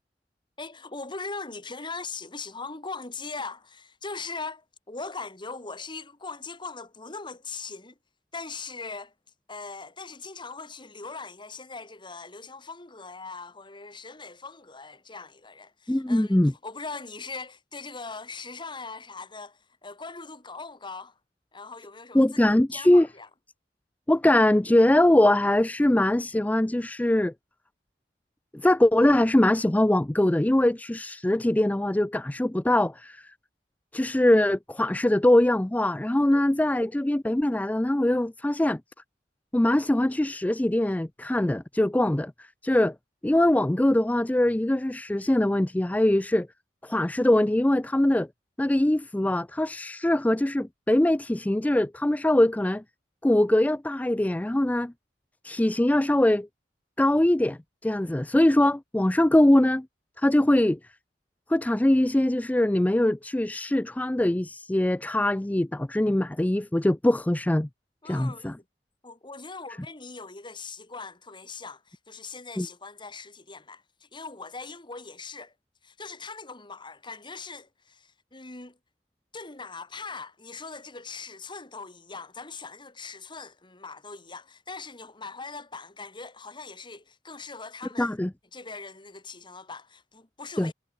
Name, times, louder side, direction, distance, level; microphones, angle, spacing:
voice 1, 0.6-8.0 8.3-9.1 9.5-21.2 21.5-22.4 22.7-23.3 36.3-36.4 37.0-37.1 68.0-68.5 69.0-75.5 75.8-78.8 79.3-88.1 88.5-90.7, left 4 dB, 25° left, 2.6 m, -40 dB
voice 2, 15.9-16.5 22.1-23.1 24.1-27.3 28.5-33.3 33.9-38.8 39.5-42.9 43.2-46.5 46.8-48.3 48.6-52.8 53.2-54.9 55.4-56.5 57.0-59.9 60.2-60.8 61.5-67.7 68.1-68.6 72.6-72.7 88.0-88.3 90.6-90.7, left 1 dB, 10° left, 0.4 m, -22 dB
head